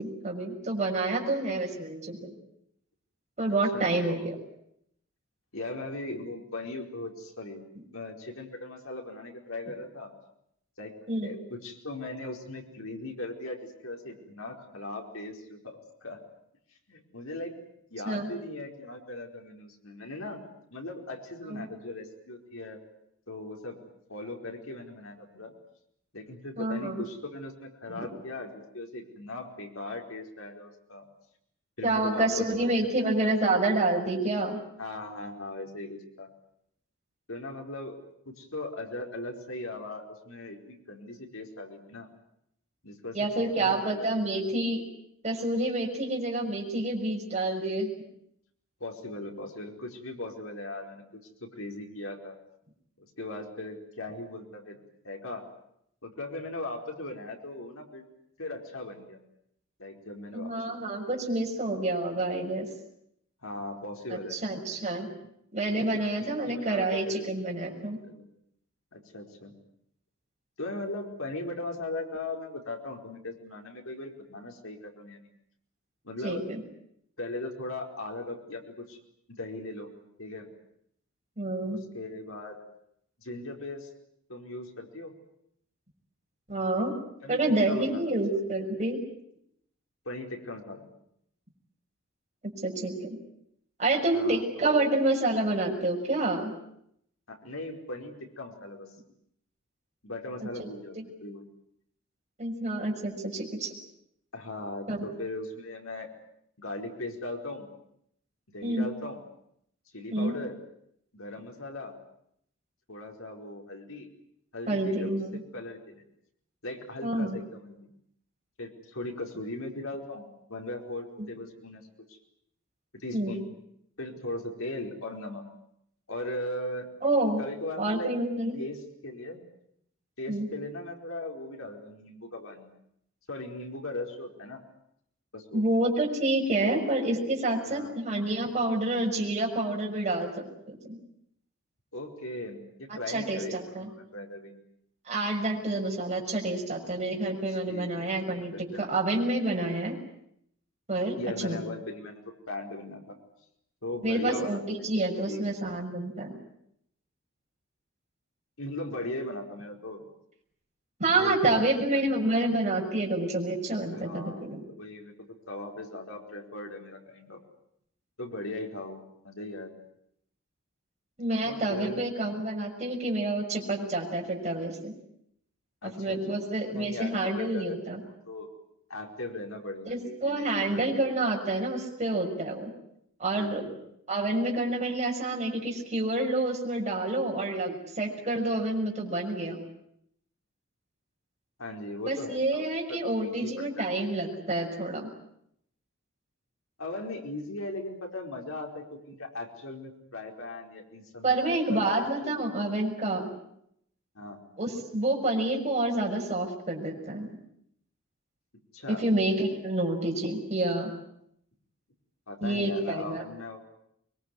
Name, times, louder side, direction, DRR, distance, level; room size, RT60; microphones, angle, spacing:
voice 1, 0.0-2.3 3.4-4.4 11.1-11.3 18.1-18.3 21.5-21.7 26.6-27.0 27.9-28.1 31.8-34.6 43.1-44.8 45.2-47.9 60.3-62.7 64.1-65.1 65.5-68.0 76.2-76.6 81.4-81.8 86.5-86.9 87.3-89.0 92.6-93.1 93.8-96.5 100.4-100.7 100.9-101.0 102.4-103.7 104.9-105.1 108.6-108.9 110.1-110.4 114.7-115.4 117.0-117.4 121.2-121.3 123.1-123.3 127.0-127.4 127.8-128.6 130.3-130.5 135.5-141.0 142.9-143.9 145.1-150.0 150.9-151.6 154.0-156.4 161.0-164.6 171.2-175.0 175.8-178.0 179.8-182.7 183.2-183.6 184.1-189.6 192.1-195.1 201.2-203.3 204.6-207.3 208.9-210.9 212.4-213.2, right 2 dB, 35° right, 0 dB, 6.4 m, -28 dB
voice 2, 3.7-4.1 5.5-7.7 7.9-10.1 10.8-10.9 11.2-16.2 16.9-17.5 17.9-22.8 23.3-23.8 24.1-25.5 26.1-31.1 31.8-33.1 34.8-36.3 37.3-38.0 38.2-42.1 42.8-44.1 48.8-52.4 53.0-55.4 56.0-58.0 58.4-59.2 59.8-61.0 63.4-64.4 65.8-67.3 67.8-68.2 68.9-69.5 70.6-75.2 76.0-76.4 77.2-79.0 79.3-79.9 80.2-80.5 81.7-82.6 83.2-83.9 84.3-85.1 87.2-87.4 87.7-88.2 90.0-90.9 94.1-94.8 97.3-98.9 100.0-101.5 104.3-106.1 106.6-107.7 108.5-109.2 109.9-110.6 111.1-112.0 112.9-114.1 114.5-115.2 115.5-116.0 116.6-117.9 118.6-122.2 122.9-123.5 124.0-125.4 126.1-126.9 127.4-128.1 128.5-128.8 129.0-129.4 130.2-132.7 133.3-134.6 135.3-135.6 137.7-137.9 141.9-144.5 147.5-148.9 151.2-153.2 153.8-154.9 155.3-155.5 158.6-160.1 161.0-162.4 163.9-165.1 165.5-167.4 168.2-169.8 171.4-172.0 175.8-176.2 176.6-178.5 178.9-180.8 181.2-181.3 183.3-183.8 191.6-193.9 196.8-202.8 204.1-204.4 208.7-209.1 212.3-213.7, left 2 dB, 85° left, 2 dB, 4.8 m, -39 dB
24.0 x 23.0 x 9.4 m, 0.73 s
head